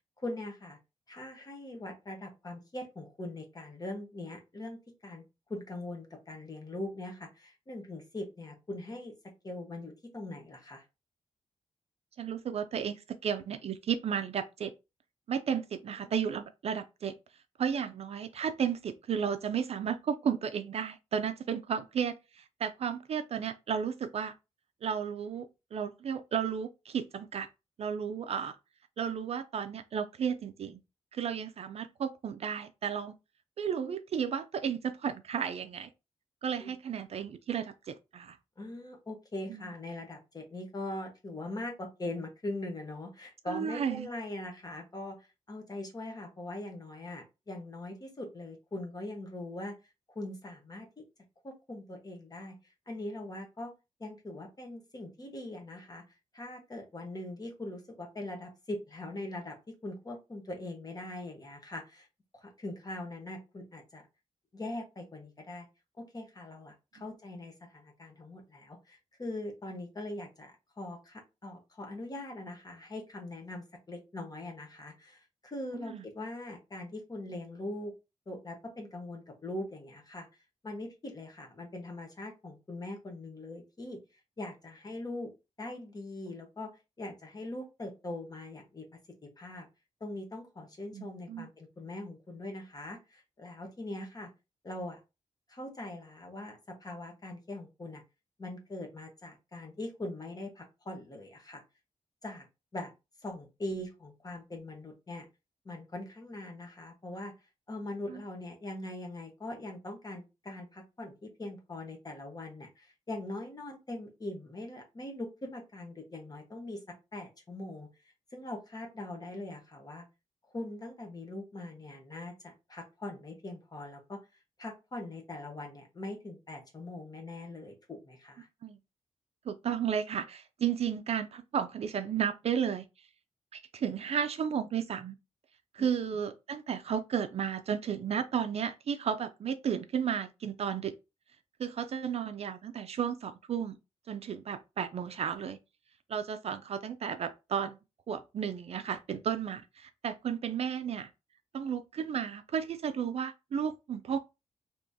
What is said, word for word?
คุณเนี่ยค่ะ ถ้าให้วัดระดับความเครียดของคุณในการเรื่องเนี้ย เรื่องที่การ คุณกังวลกับการเลี้ยงลูกเนี่ยค่ะ หนึ่งถึงสิบ เนี่ย คุณให้สเกลมันอยู่ที่ตรงไหนเหรอคะ? ฉันรู้สึกว่า ตัวเองสเกลเนี่ยอยู่ที่ประมาณระดับ เจ็ด ไม่เต็ม สิบ นะคะ แต่อยู่ระ ระดับ เจ็ด เพราะอย่างน้อยถ้าเต็ม สิบ คือเราจะไม่สามารถควบคุมตัวเองได้ ตอนนั้นจะเป็นความเครียด แต่ความเครียดตัวเนี้ยเรารู้สึกว่า เรารู้ เราเรียก เรารู้ขีดจำกัด เรารู้ อ่า เรารู้ว่าตอนเนี้ยเราเครียดจริง ๆ คือเรายังสามารถควบคุมได้ แต่เราไม่รู้วิธีว่าตัวเองจะผ่อนคลายยังไง ก็เลยให้คะแนนตัวเองอยู่ที่ระดับ เจ็ด อะค่ะ อา โอเคค่ะ อืม ในระดับ เจ็ด นี่ก็ถือว่ามากกว่าเกณฑ์มาครึ่งหนึ่งอะเนาะ ใชก็ไม่เป็น่ ไรนะคะ ก็เอาใจช่วยค่ะ เพราะว่าอย่างน้อยอะ อย่างน้อยที่สุดเลยคุณก็ยังรู้ว่า คุณสามารถที่จะควบคุมตัวเองได้ อันนี้เราว่าก็ยังถือว่าเป็นสิ่งที่ดีอะนะคะ ถ้าเกิดวันหนึ่งที่คุณรู้สึกว่าเป็นระดับ สิบ แล้ว ในระดับที่คุณควบคุมตัวเองไม่ได้ อย่างเงี้ยค่ะ คว ถึงคราวนั้นน่ะคุณอาจจะแย่ไปกว่านี้ก็ได้ โอเคค่ะ เราอะเข้าใจในสถานการณ์ทั้งหมดแล้ว คือตอนนี้ก็เลยอยากจะขอคะ เอ่อ ขออนุญาตอะนะคะ ให้คำแนะนำสักเล็กน้อยอะนะคะ คือเราคอิา ดว่าการที่คุณเลี้ยงลูก โด แล้วก็เป็นกังวลกับลูก อย่างเงี้ยค่ะ มันไม่ผิดเลยค่ะ มันเป็นธรรมชาติของคุณแม่คนหนึ่งเลยที่อยากจะให้ลูกได้ดี แล้วก็อยากจะให้ลูกเติบโตมาอย่างมีประสิทธิภาพ ตรงนี้ต้องขอชื่นอืชมในความม เป็นคุณแม่ของคุณด้วยนะคะ แล้วทีเนี้ยค่ะ เราอะเข้าใจแล้วว่า สภาวะการเครียดของคุณน่ะ มันเกิดมาจากการที่คุณไม่ได้พักผ่อนเลยอะค่ะ จากแบบ สอง ปีของความเป็นมนุษย์เนี่ย มันค่อนข้างนานนะคะ เพราะว่า เอ่อ มนุษย์เราเนี่ยยังไง ๆ ก็ยังต้องการการพักผ่อนที่เพียงพอในแต่ละวันน่ะ อย่างน้อยนอนเต็มอิ่ม ไม่ละ ไม่ลุกขึ้นมากลางดึก อย่างน้อยต้องมีสัก แปด ชั่วโมง ซึ่งเราคาดเดาได้เลยอะค่ะว่า คุณตั้งแต่มีลูกมาเนี่ยน่าจะพักผ่อนไม่เพียงพอ แล้วก็พักผ่อนในแต่ละวันเนี่ยไม่ถึง แปด ชั่วโมงแน่ ๆ เลย ถูกไหมคะ? ถูกต้องเลยค่ะ จริง ๆ การพักผ่อนของดิฉันนับได้เลย ไม่ถึง ห้า ชั่วโมงด้วยซ้ำ คอืืออฮึ ตั้งแต่เขาเกิดมาจนถึง ณ ตอนเนี้ยที่เขาแบบไม่ตื่นขึ้นมากินตอนดึก คือเขาจะนอนยาวตั้งแต่ช่วง สอง ทุ่มจนถึงแบบ แปด โมงเช้าเลย เราจะสอนเขาตั้งแต่แบบตอนขวบหนึ่ง อย่างเงี้ยค่ะ เป็นต้นมา แต่คนเป็นแม่เนี่ยต้องลุกขึ้นมาเพื่อที่จะดูว่าลูกของพก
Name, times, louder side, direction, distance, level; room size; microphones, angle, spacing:
voice 1, 0.2-0.8 1.1-5.2 5.5-9.1 9.4-10.8 36.6-36.7 38.6-49.7 50.1-51.0 51.4-52.6 52.9-53.7 54.0-56.0 56.3-62.1 62.3-64.1 64.5-65.6 66.0-77.9 78.3-80.3 80.6-84.0 84.4-85.3 85.6-86.7 87.0-88.8 89.4-89.7 90.0-94.3 94.6-95.0 95.5-98.0 98.4-101.6 102.2-102.5 102.7-102.9 103.2-105.2 105.6-107.3 107.7-116.8 117.1-117.9 118.3-120.0 120.5-124.2 124.6-128.5 135.8-135.9, left 1 dB, 30° left, 1.0 m, -41 dB
voice 2, 12.2-14.7 15.3-17.1 17.6-24.3 24.8-27.5 27.8-28.6 29.0-30.8 31.1-33.1 33.6-35.9 36.4-38.4 39.5-39.7 43.5-44.1 67.0-67.1 75.9-76.0 90.9-91.5 108.1-108.2 128.6-128.8 129.5-132.8 133.5-135.2 135.7-140.9 141.6-143.8 144.1-145.6 146.1-147.8 148.1-151.1 151.5-154.2, right 8 dB, 60° right, 0.4 m, -33 dB
3.5 x 2.9 x 2.7 m
wide cardioid pair, 110°, 12 cm